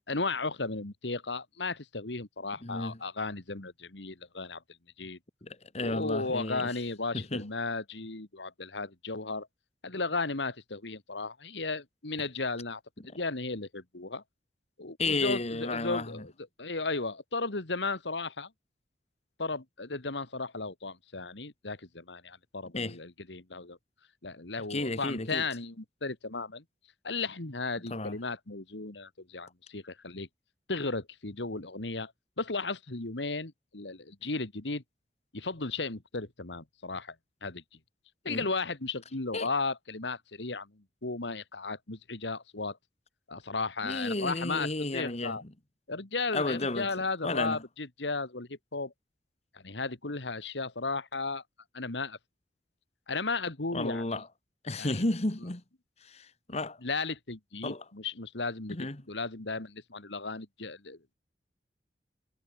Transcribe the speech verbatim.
انواع اخرى من الموسيقى ما تستهويهم صراحه. مم. اغاني زمن جميل، اغاني عبد المجيد، اي والله واغاني راشد الماجد وعبد الهادي الجوهر، هذه الاغاني ما تستهويهم صراحه. هي من اجيالنا، اعتقد اجيالنا هي اللي يحبوها. ايوه ايوه ايوه الطرب الزمان صراحه، طرب الزمان صراحه له طعم ثاني. ذاك الزمان يعني طرب إيه؟ القديم له لا له طعم ثاني مختلف تماما. اللحن هادي، كلمات موزونه، توزيع الموسيقى يخليك تغرق في جو الاغنيه. بس لاحظت اليومين الجيل الجديد يفضل شيء مختلف تماما صراحه. هذا الجيل تلقى الواحد مشغل له راب، كلمات سريعه مفهومه، ايقاعات مزعجه، اصوات صراحه إيه صراحه ما استطيع يا رجال الرجال هذا راب جيت جاز والهيب هوب، يعني هذه كلها اشياء صراحه انا ما أف... انا ما اقول والله يعني لا للتجديد، مش مش لازم نجدد، ولازم دائما نسمع الاغاني الج...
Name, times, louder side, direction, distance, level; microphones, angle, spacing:
voice 1, 0.1-4.6 5.0-5.2 5.8-9.5 9.8-14.2 14.8-16.3 16.6-18.5 19.4-23.8 24.2-26.6 27.0-30.3 30.7-34.8 35.3-37.2 37.4-37.6 38.2-42.8 43.3-45.4 45.9-48.9 49.5-51.4 51.7-52.2 53.1-54.2 54.8-55.0 56.8-61.0, left 3 dB, 90° left, 2.1 m, -35 dB
voice 2, 2.6-3.0 5.4-6.7 7.1-7.4 15.0-16.2 22.7-23.0 24.7-25.4 27.9-28.2 38.3-38.5 39.3-39.5 43.8-45.4 46.3-46.9 47.2-47.6 53.7-54.3 54.6-55.6 56.0-56.8 57.6-57.8 58.7-59.0, left 2 dB, 40° left, 1.8 m, -32 dB
head